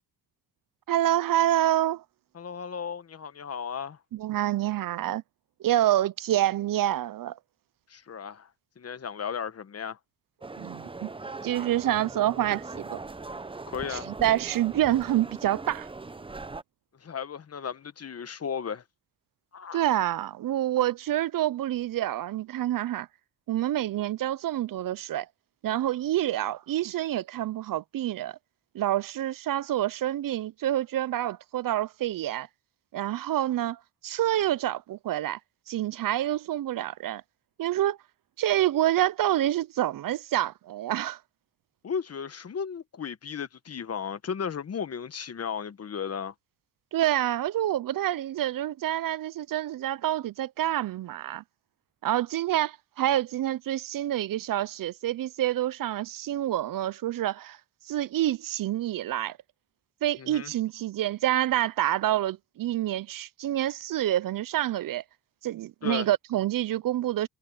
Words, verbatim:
h e l l o h e l l o h e l l o h e l l o 你好，你好啊。你好，你好，又见面了。是啊，今天想聊点什么呀？继续上次的话题吧，可以啊，实在是怨恨比较大。来吧，那咱们就继续说呗。对啊，我我其实就不理解了。你看看哈，我们每年交这么多的税，然后医疗医生也看不好病人，老师上次我生病，最后居然把我拖到了肺炎，然后呢，车又找不回来，警察又送不了人。你说这个国家到底是怎么想的呀？我也觉得什么鬼逼的地方啊，真的是莫名其妙，你不觉得？对啊，而且我不太理解，就是加拿大这些政治家到底在干嘛？然后今天还有今天最新的一个消息，C B C 都上了新闻了，说是自疫情以来，非疫嗯哼，情期间，加拿大达到了一年去今年四月份就上个月，这那对，个统计局公布的。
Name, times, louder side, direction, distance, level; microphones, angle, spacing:
voice 1, 0.9-2.0 4.1-5.2 5.6-7.4 10.6-11.1 11.4-13.0 13.9-15.9 19.7-23.1 23.5-25.3 25.6-28.4 28.7-32.5 32.9-35.4 35.7-37.2 37.6-38.0 38.4-41.2 46.9-51.4 52.0-57.6 57.9-59.4 60.0-65.0 65.4-67.3, right 13 dB, 60° right, 0.6 m, -27 dB
voice 2, 2.3-4.0 7.9-8.5 8.8-10.0 13.7-14.1 17.0-18.8 19.5-19.8 41.8-46.3 60.2-60.5 65.8-66.1, left 7 dB, 40° left, 1.1 m, -35 dB
sound 1, 10.4-16.6, right 3 dB, 15° right, 0.8 m, -40 dB
cardioid pair, 100°, 38 cm